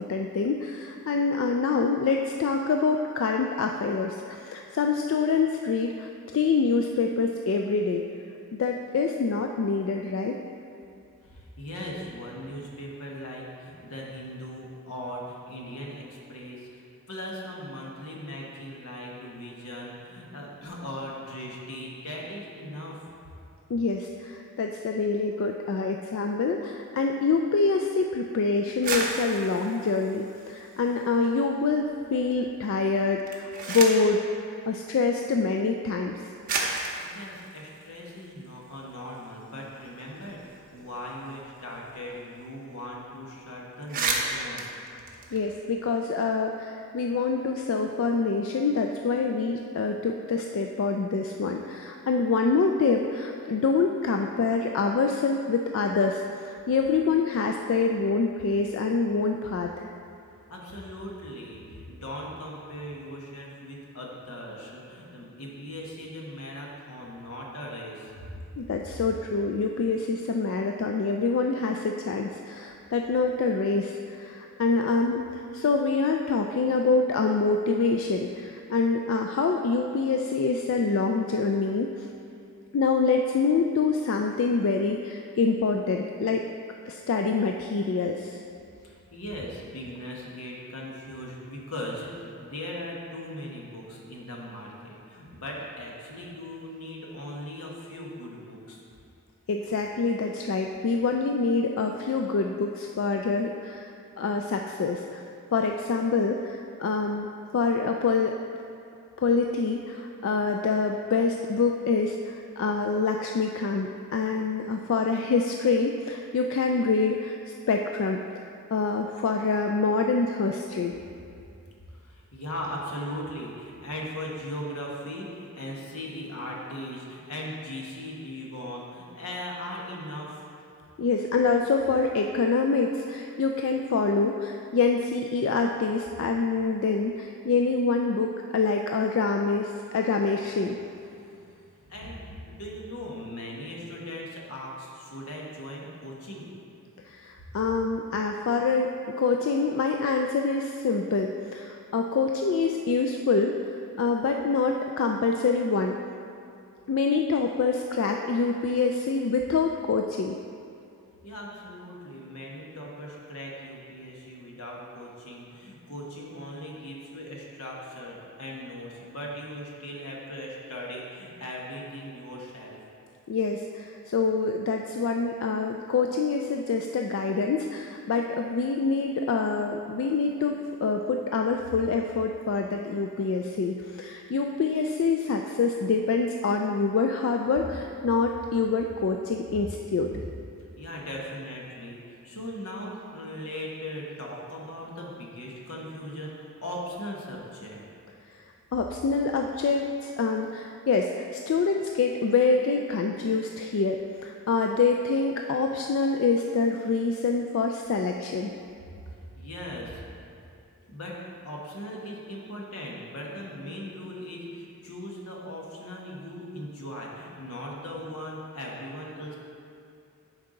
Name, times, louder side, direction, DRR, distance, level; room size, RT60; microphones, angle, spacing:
voice 1, 0.0-8.0 8.6-10.4 23.7-36.3 45.3-59.8 68.6-82.1 82.7-86.5 86.9-88.4 99.5-103.9 104.2-105.2 105.5-108.4 109.2-118.2 118.7-120.9 131.0-140.8 147.0-156.0 156.9-160.4 173.3-180.6 180.8-190.1 198.7-208.5, left 4 dB, 60° left, 3 dB, 0.3 m, -26 dB
voice 2, 11.2-16.8 17.1-23.0 37.0-44.7 60.5-68.3 88.8-98.8 121.9-130.5 139.9-140.0 141.1-141.5 141.8-146.5 161.2-172.8 190.1-190.2 190.8-197.8 209.0-210.0 210.9-219.4, left 1 dB, 85° left, -2 dB, 1.3 m, -39 dB
sound 1, 28.7-31.2 31.6-32.3 33.1-34.2 35.2-35.3 36.0-36.1 36.5-38.8 39.1-39.2 39.5-42.1 42.4-42.5 42.8-43.0 43.4-43.5 43.7-45.9, right 3 dB, 40° right, 0.8 m, -33 dB
10.5 x 4.7 x 3.8 m, 2.5 s
head